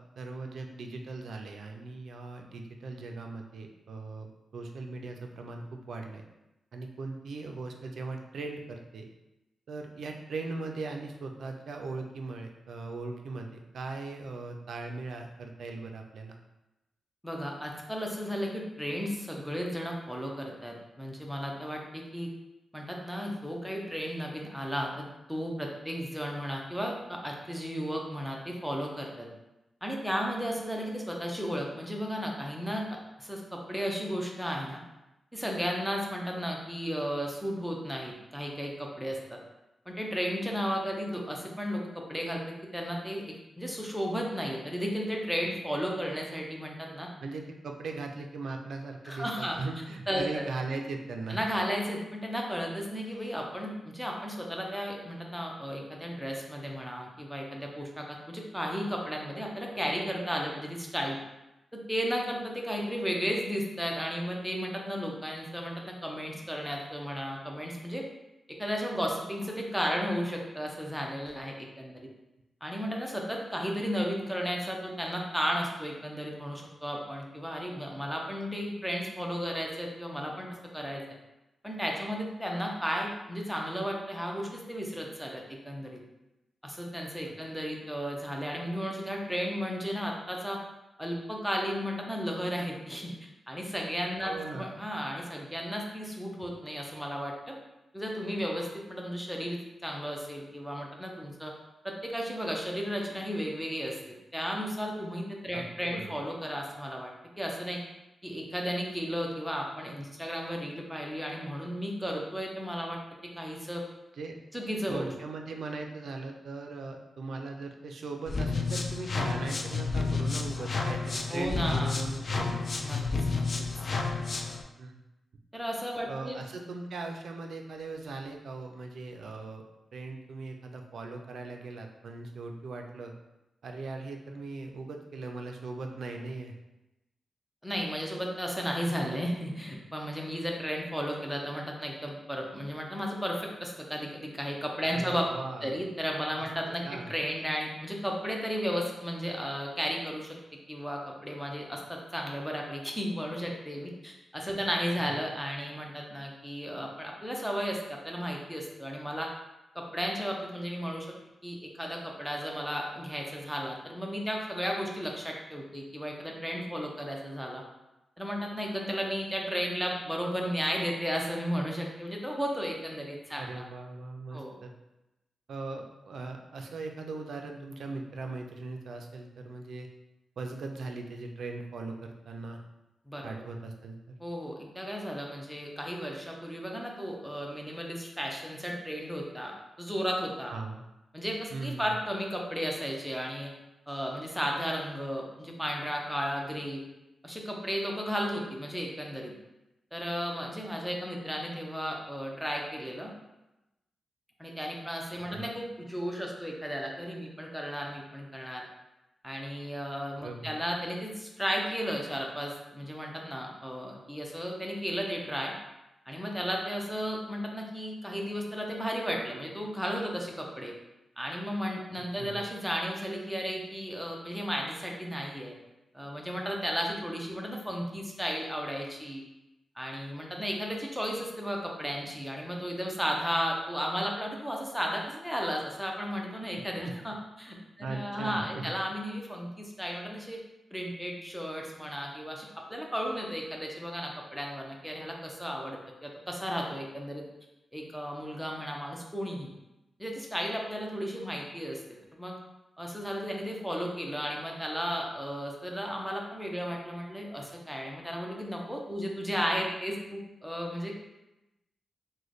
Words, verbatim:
सर्व जग डिजिटल झाले आणि या डिजिटल जगामध्ये अ, सोशल मीडियाचं प्रमाण खूप वाढलं आहे आणि कोणतीही गोष्ट जेव्हा ट्रेंड करते, तर या ट्रेंडमध्ये आणि स्वतःच्या ओळखीमुळे अ, ओळखीमध्ये काय अ, ताळमेळ आ करता येईल बरं आपल्याला? बघा, आजकाल असं झालं की ट्रेंड्स सगळेच जण फॉलो करतायत. म्हणजे मला तर वाटते की म्हणतात ना, जो काही ट्रेंड नवीन आला, तर तो प्रत्येक जण म्हणा किंवा अ, आजचे जे युवक म्हणा, ते फॉलो करतात. आणि त्यामध्ये असं झालं की ते स्वतःची ओळख म्हणजे बघा ना, काहींना अ, असंच कपडे अशी गोष्ट आहे ना, ती सगळ्यांनाच म्हणतात ना, की सूट होत नाहीत. काही-काही कपडे असतात. पण ते ट्रेंडच्या नावाखाली लो असे पण लोकं कपडे घालतात, की त्यांना ते एक म्हणजे सु शोभत नाहीये. तरी देखील ते ट्रेंड फॉलो करण्यासाठी म्हणतात ना म्हणजे ते कपडे घातले की माकडासारखे दिसतात पण तरी तसंच. घालायचेत त्यांना. त्यांना घालायचेत, पण त्यांना कळतच नाही, की भाई आपण म्हणजे आपण स्वतःला त्या म्हणतात ना, अ, एखाद्या ड्रेसमध्ये म्हणा किंवा एखाद्या पोशाखात म्हणजे काही कपड्यांमध्ये आपल्याला कॅरी करता आलं पाहिजे ती स्टाईल. तर ते न करता ते काहीतरी वेगळेच दिसतायत आणि मग ते म्हणतात ना, लोकांचं म्हणतात ना, कमेंट्स करण्याचं म्हणा, कमेंट्स म्हणजे एखाद्याच्या गॉसिपिंगचं ते कारण होऊ शकतं, असं झालेलं आहे एकंदरीत. आणि म्हणतात ना, सतत काहीतरी नवीन करण्याचा तो त्यांना ताण असतो एकंदरीत म्हणू शकतो आपण किंवा अरे, म मला पण ते ट्रेंड्स फॉलो करायचे आहेत किंवा मला पण तसं करायचंय. पण त्याच्यामध्ये त्यांना काय म्हणजे चांगलं वाटतं ह्या गोष्टीच ते विसरत चालल्यात एकंदरीत. असं त्यांचं एकंदरीत अ, झालंय आणि मी म्हणू शकतो हा ट्रेंड म्हणजे ना, आत्ताचा अल्पकालीन म्हणतात ना, लहर आहे ती आणि हो सगळ्यांनाच म ना. हां आणि सगळ्यांनाच ती सूट होत नाही असं मला वाटतं. जर तुम्ही व्यवस्थित म्हणतात तुमचं शरीर चांगलं असेल किंवा म्हणतात ना, तुमचं प्रत्येकाची बघा शरीररचना ही वेगवेगळी असते. त्यानुसार तुम्ही ते ट्रेंड अगदी ट्रेंड बरोबर. फॉलो करा असं मला वाटतं, की असं नाही, की एखाद्याने केलं किंवा आपण Instagramवर रील पाहिली आणि म्हणून मी करतोय, तर मला वाटतं ते काहीसं जे चुकीचं होऊ शकतं. थोडक्यामध्ये म्हणायचं झालं तर अ, तुम्हाला जर ते शोभत असेल तर तुम्ही करा, नाहीतर नका करू ना उगाच काहीतरी हो ट्रेंड ना. फॉलो म्हणून. नक्कीच, नक्कीच. हं. तर असं अ, वाटते असं तुमच्या आयुष्यामध्ये एखाद्या वेळेस झालंय का हो? म्हणजे अ, ट्रेंड तुम्ही एखादा फॉलो करायला गेलात, पण शेवटी वाटलं, "अरे यार, हे तर मी उगाच केलं, मला शोभत नाही, नाही आहे." नाही, माझ्यासोबत तर असं नाही झालंय. पण म्हणजे मी जर ट्रेंड फॉलो केला तर म्हणतात ना एकदम पर म्हणजे म्हणतात माझं परफेक्ट असतं कधी-कधी काही कपड्यांच्या अरे बाबतीत वाह! तरी. तर मला म्हणतात असतं ना, की का? ट्रेंड आणि म्हणजे कपडे तरी व्यवस्थित म्हणजे अ, कॅरी करू शकते किंवा कपडे माझे असतात चांगले बऱ्यापैकी म्हणू शकते मी. असं तर नाही झालं आणि म्हणतात ना, की अ, आपण आपल्याला सवय असते, आपल्याला माहिती असतं आणि मला कपड्यांच्या बाबतीत म्हणजे मी म्हणू शकते, की एखादा कपडा जर मला घ्यायचा झाला, तर मग मी त्या सगळ्या गोष्टी लक्षात ठेवते किंवा एखादा ट्रेंड फॉलो करायचा झाला, तर म्हणतात ना, एकदम त्याला मी त्या ट्रेंडला बरोबर न्याय देते असं मी म्हणू शकते. म्हणजे तो होतो एकंदरीत अरे चांगला. वाह! वाह! हो. मस्तच. अ, अ, असं एखादं उदाहरण तुमच्या मित्र-मैत्रिणीचं असेल तर म्हणजे फसगत झाली त्याची ट्रेंड फॉलो करताना, बरोबर. आठवत असेल तर? हो, हो. एकदा काय झालं म्हणजे काही वर्षापूर्वी बघा ना तो अ, मिनिमलिस्ट फॅशनचा ट्रेंड होता. तो जोरात होता. हां. म्हणजे कसं की फार हं. कमी कपडे असायचे आणि अ, म्हणजे साधा रंग म्हणजे पांढरा, काळा, ग्रे असे कपडे लोकं घालत होती म्हणजे एकंदरीत. तर अ, म्हणजे माझ्या एका मित्राने तेव्हा ट्राय केलेलं आणि त्याने पण असे म्हणतात ना, खूप जोश असतो एखाद्याला, की "अरे, मी पण करणार, मी पण करणार." आणि अ, मग बरोबर. त्याला त्याने ते ट्राय केलं चार पाच म्हणजे म्हणतात ना, अ, की असं त्याने केलं ते ट्राय आणि मग त्याला ते असं म्हणतात ना, की काही दिवस त्याला ते भारी वाटलं. म्हणजे तो घालत होता तसे कपडे आणि मग म्हण नंतर त्याला अच्छा. अशी जाणीव झाली, की अरे, की अ, म्हणजे हे माझ्यासाठी नाहीये. अ, म्हणजे म्हणतात ना, त्याला अशी थोडीशी म्हणतात ना, फंकी स्टाईल आवडायची आणि म्हणतात ना, एखाद्याची चॉईस असते बघा कपड्यांची आणि मग तो एकदम साधा, तो आम्हाला पण "अरे, तू असा साधा कसा काय आलास?" असं आपण म्हणतो ना एखाद्याला. तर अ, हां अच्छा. आणि त्याला आम्ही नेहमी फंकी स्टाईल म्हणतात तसे प्रिंटेड शर्ट्स म्हणा किंवा असे आपल्याला कळून येतं एखाद्याचे बघा ना कपड्यांवरनं, की अरे ह्याला कसं आवडतं किंवा तो कसा राहतो एकंदरीत एक अ, मुलगा म्हणा, माणूस कोणीही. म्हणजे त्याची स्टाईल आपल्याला थोडीशी माहिती असते. तर मग असं झालं की त्याने ते फॉलो केलं आणि मग त्याला अ, त्याला आम्हाला पण वेगळं वाटलं. म्हटलं, "असं काय?" आणि मग त्याला म्हटलं, की "नको, तुझे तुझे आहेत तेच तू अ, म्हणजे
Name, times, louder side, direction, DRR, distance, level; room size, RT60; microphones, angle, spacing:
voice 1, 0.0-4.3 4.5-6.3 6.7-9.0 9.7-16.4 47.2-51.4 87.3-87.4 94.2-94.7 105.5-106.1 114.2-114.4 114.9-122.6 124.8-125.0 126.1-129.6 129.9-133.1 133.6-136.5 144.9-145.8 146.4-147.1 154.6-154.7 155.0-155.1 173.4-174.7 175.5-179.9 180.4-182.6 183.2-184.2 190.5-190.8 191.5-191.9 205.3-205.5 210.2-210.5 222.2-222.4 237.8-238.7, right 3 dB, 80° right, 3 dB, 0.4 m, -39 dB
voice 2, 17.2-22.3 22.7-29.3 29.8-32.9 33.2-34.8 35.3-39.4 39.9-47.1 49.0-49.6 50.1-50.4 51.3-61.2 61.7-68.0 68.6-72.0 72.6-81.0 81.6-86.0 86.6-90.6 91.0-93.1 93.5-97.6 97.9-101.5 101.8-104.0 104.3-107.1 107.4-107.8 108.2-113.0 113.4-113.8 114.5-115.1 121.3-121.9 122.8-123.4 125.5-126.4 137.6-145.3 145.6-150.4 150.7-159.3 159.7-161.1 161.4-167.6 168.2-173.6 174.3-174.6 183.1-183.4 184.2-190.5 191.1-193.5 193.9-196.8 197.2-199.3 199.9-203.1 204.4-208.6 209.2-215.5 216.1-220.7 221.2-225.5 225.9-229.2 229.8-240.4 240.7-247.2 247.7-249.5 250.0-252.4 252.8-260.9, equal, ahead, -1 dB, 0.7 m, -34 dB
sound 1, 118.3-124.6, left 4 dB, 50° left, 0.4 m, -31 dB
3.1 x 2.1 x 3.9 m, 0.94 s
cardioid pair, 85°, 0 cm